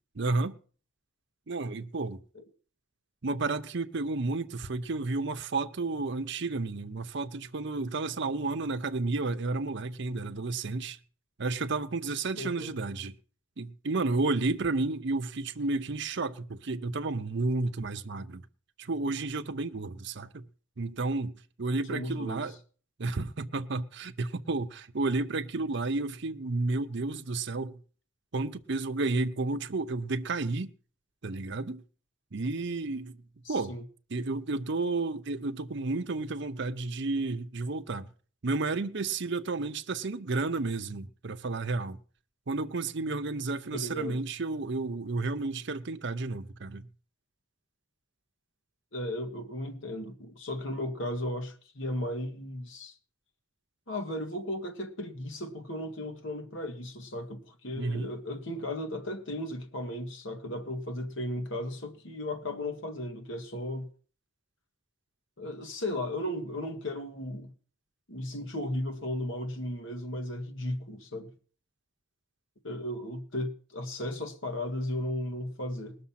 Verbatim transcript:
Aham. Não, e pô, uma parada que me pegou muito foi que eu vi uma foto antiga minha, uma foto de quando eu tava, sei lá, um ano na academia, eu, eu era moleque ainda, era adolescente. Eu acho que eu tava com dezessete anos de idade. E, e, mano, eu olhei pra mim e eu fiquei, tipo, meio que em choque, porque eu tava muito mais magro. Tipo, hoje em dia eu tô bem gordo, saca? Então, eu olhei pra Somos aquilo lá, dois. eu, eu olhei pra aquilo lá e eu fiquei, meu Deus do céu, quanto peso eu ganhei, como, tipo, eu decaí, tá ligado? E, pô, Sim. eu, eu tô, eu tô com muita, muita vontade de, de voltar. Meu maior empecilho atualmente está sendo grana mesmo, para falar a real. Quando eu conseguir me organizar Tô ligado. financeiramente, eu, eu, eu realmente quero tentar de novo, cara. É, eu, eu, eu entendo. Só que no meu caso eu acho que é mais. Ah, velho, eu vou colocar que é preguiça porque eu não tenho outro nome pra isso, saca? Porque Uhum. aqui em casa até tem os equipamentos, saca? Dá pra eu fazer treino em casa, só que eu acabo não fazendo, que é só. eh, Sei lá, eu não, eu não quero me sentir horrível falando mal de mim mesmo, mas é ridículo, sabe? Eu, eu ter acesso às paradas e eu não, não fazer.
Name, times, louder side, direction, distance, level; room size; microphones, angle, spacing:
voice 1, 0.2-0.6 1.5-2.2 3.2-11.0 11.4-13.1 13.6-18.4 18.8-20.4 20.8-22.6 23.0-27.8 28.3-30.7 31.2-31.8 32.3-33.2 33.5-33.7 34.1-38.1 38.4-42.0 42.5-46.9 57.8-58.1, right 3 dB, 60° right, 0.7 m, -31 dB
voice 2, 12.3-12.7 21.9-22.5 33.5-33.8 43.7-44.2 48.9-52.9 53.9-63.9 65.4-67.5 68.1-71.3 72.6-76.0, left 1 dB, 65° left, 1.9 m, -35 dB
19.5 x 6.7 x 5.7 m
head